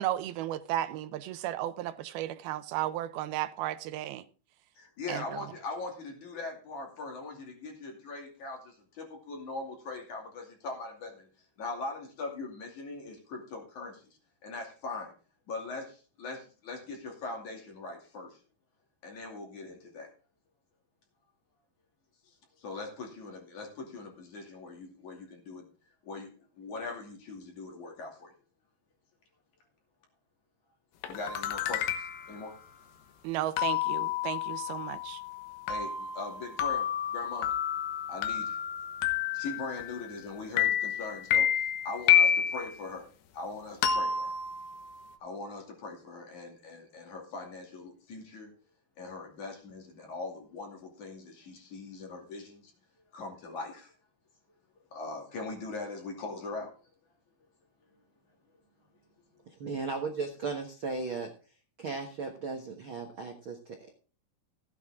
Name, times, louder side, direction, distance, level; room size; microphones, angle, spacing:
voice 1, 0.0-4.3 5.1-5.5 33.2-35.2, right 13 dB, 85° right, 2.6 m, -34 dB
voice 2, 4.8-11.3 11.6-14.0 14.4-15.1 15.5-18.4 19.0-20.1 22.6-25.7 26.1-26.3 26.6-28.3 31.1-32.5 35.7-37.5 38.1-38.6 39.3-43.1 43.3-44.3 45.2-48.5 49.0-52.7 53.1-53.9 54.9-56.7, left 3 dB, 55° left, 3.8 m, -41 dB
sound 1, 31.0-32.4 33.6-40.2 40.6-42.7 43.8-45.1, left 9 dB, 85° left, 3.1 m, -29 dB
voice 3, 59.5-61.3 61.8-63.9, right 4 dB, 55° right, 1.4 m, -36 dB
15.5 x 9.3 x 3.7 m
omnidirectional pair, 4.4 m